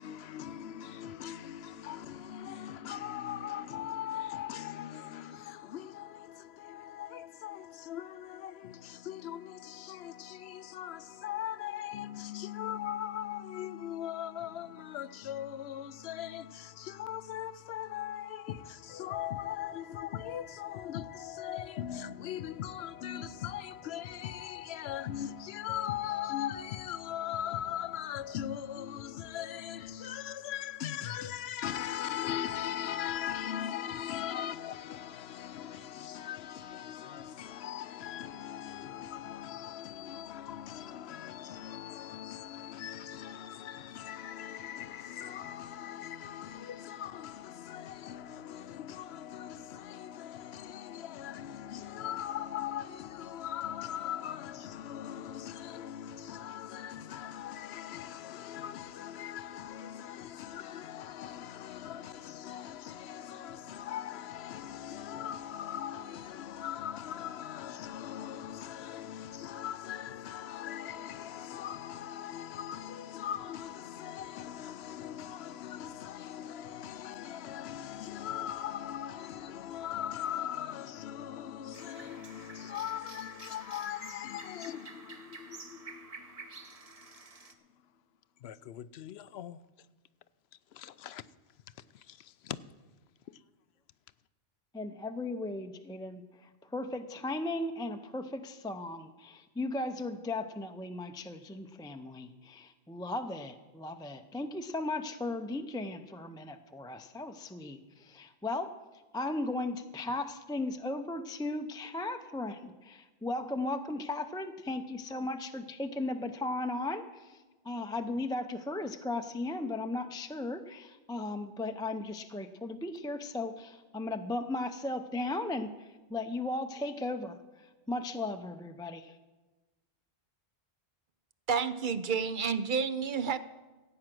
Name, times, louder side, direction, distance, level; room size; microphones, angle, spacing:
voice 1, 0.0-87.6 88.4-89.6 90.7-91.3 91.8-92.6 93.3-93.4, left 10 dB, 75° left, 0.8 m, -40 dB
sound 1, 81.7-87.5, right 3 dB, 35° right, 1.0 m, -50 dB
voice 2, 94.7-108.7 109.1-117.4 117.6-127.4 127.9-129.2, left 2 dB, 5° left, 0.4 m, -36 dB
voice 3, 131.5-133.4, right 6 dB, 60° right, 0.6 m, -30 dB
15.5 x 8.8 x 6.1 m
omnidirectional pair, 1.1 m